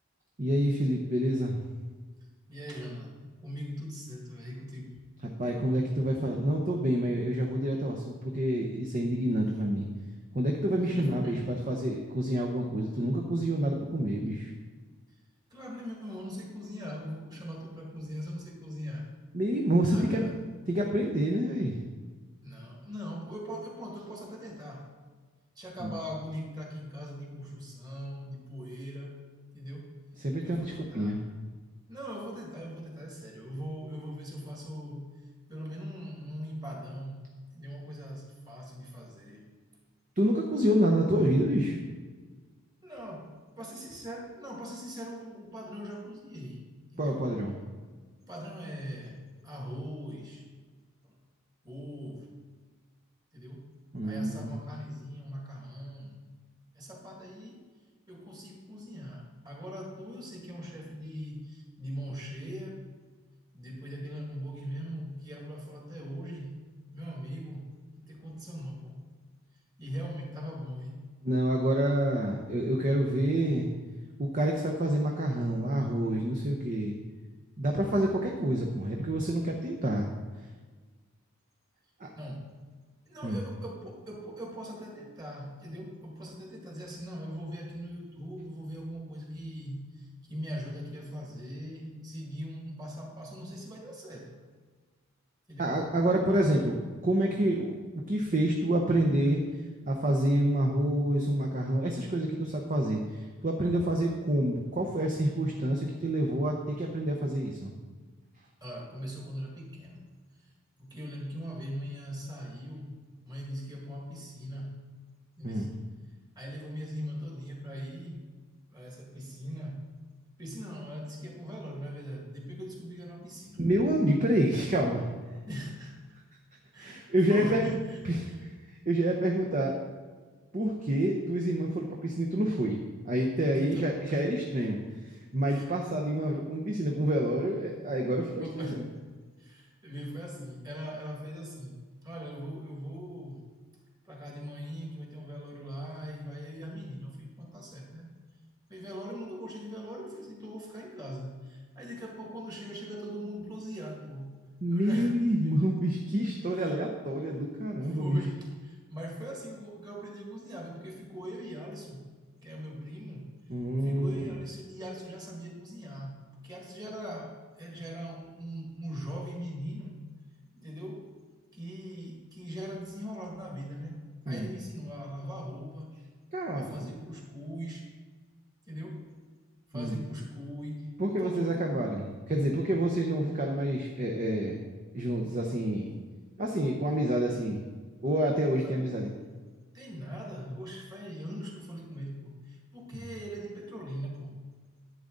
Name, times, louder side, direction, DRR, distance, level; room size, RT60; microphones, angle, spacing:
voice 1, 0.4-1.6 5.2-9.9 10.3-14.5 19.3-20.2 20.7-21.7 25.8-25.9 30.2-31.2 40.2-41.8 47.0-47.5 53.9-54.5 71.2-73.7 74.2-76.9 77.6-80.1 82.0-82.1 83.2-83.4 95.6-96.8 97.0-97.7 98.1-99.4 99.9-107.7 115.4-115.7 123.6-125.1 126.8-127.7 128.0-129.7 130.5-132.8 133.0-134.8 135.0-138.8 154.6-158.2 163.5-164.2 174.3-174.5 176.3-177.0 179.7-180.0 181.0-184.6 184.9-185.9 186.4-187.6 188.0-189.1, right 1 dB, 35° right, 0 dB, 0.8 m, -28 dB
voice 2, 2.5-5.0 10.9-11.5 15.5-19.1 19.9-20.4 22.4-24.9 25.6-29.2 29.5-30.0 30.4-31.3 31.9-35.1 35.5-37.2 37.5-39.5 42.8-46.6 46.9-47.2 48.3-50.5 51.0-51.2 51.6-52.3 53.3-53.7 54.0-56.2 56.7-57.7 58.1-62.8 63.5-66.6 66.9-69.0 69.8-71.1 82.2-82.5 83.1-94.4 95.5-95.8 108.6-110.1 110.4-110.5 110.8-112.9 113.3-114.8 115.4-115.8 116.4-118.3 118.7-119.9 120.4-123.6 125.5-126.0 126.7-128.0 128.3-128.4 133.5-134.3 135.5-135.6 138.4-138.9 139.4-141.8 142.0-143.5 144.0-148.1 148.7-154.4 154.7-155.2 156.5-156.9 157.8-162.1 162.4-163.3 163.8-170.0 170.5-171.1 171.5-176.0 176.5-177.9 178.7-179.1 179.7-180.9 181.2-181.8 188.6-188.7 189.7-194.4, equal, 20° right, -1 dB, 1.9 m, -41 dB
11.0 x 8.6 x 3.9 m, 1.4 s
head